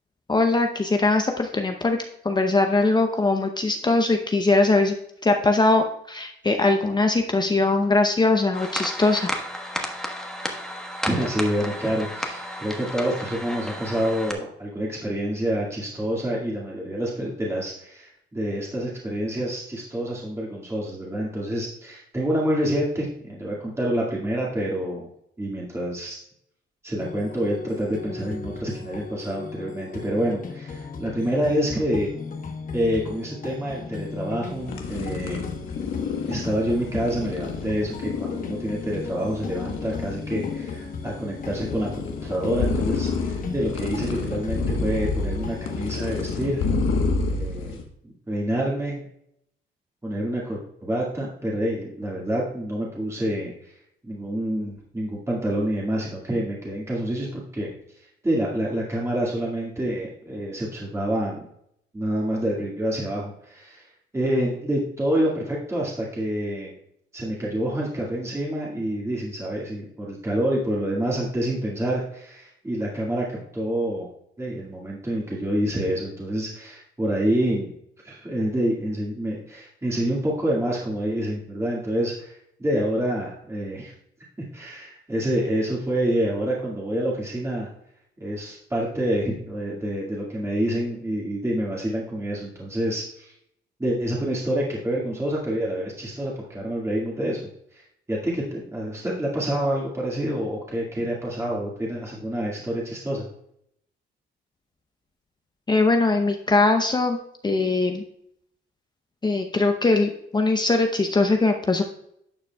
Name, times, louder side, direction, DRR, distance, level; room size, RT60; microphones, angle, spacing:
voice 1, 0.3-2.0 2.2-4.9 5.2-9.3 105.7-107.2 107.4-108.0 109.2-111.8, left 3 dB, 20° left, 4 dB, 0.7 m, -21 dB
sound 1, 8.5-14.3, equal, 5° left, 1.2 m, -33 dB
voice 2, 11.0-25.1 25.4-26.2 26.8-32.1 32.7-35.4 36.3-46.7 47.3-47.8 48.3-49.1 50.0-53.5 54.0-57.7 58.2-61.4 61.9-63.9 64.1-66.7 67.1-74.1 74.4-77.7 78.0-83.9 84.4-87.7 88.2-93.3 93.8-97.4 97.7-103.3, right 1 dB, 15° right, -4 dB, 1.9 m, -27 dB
sound 2, 27.0-46.5, left 4 dB, 45° left, 1.0 m, -37 dB
sound 3, 34.5-47.8, left 4 dB, 85° left, 1.2 m, -29 dB
11.5 x 6.6 x 2.3 m, 0.73 s
cardioid pair, 90°, 20 cm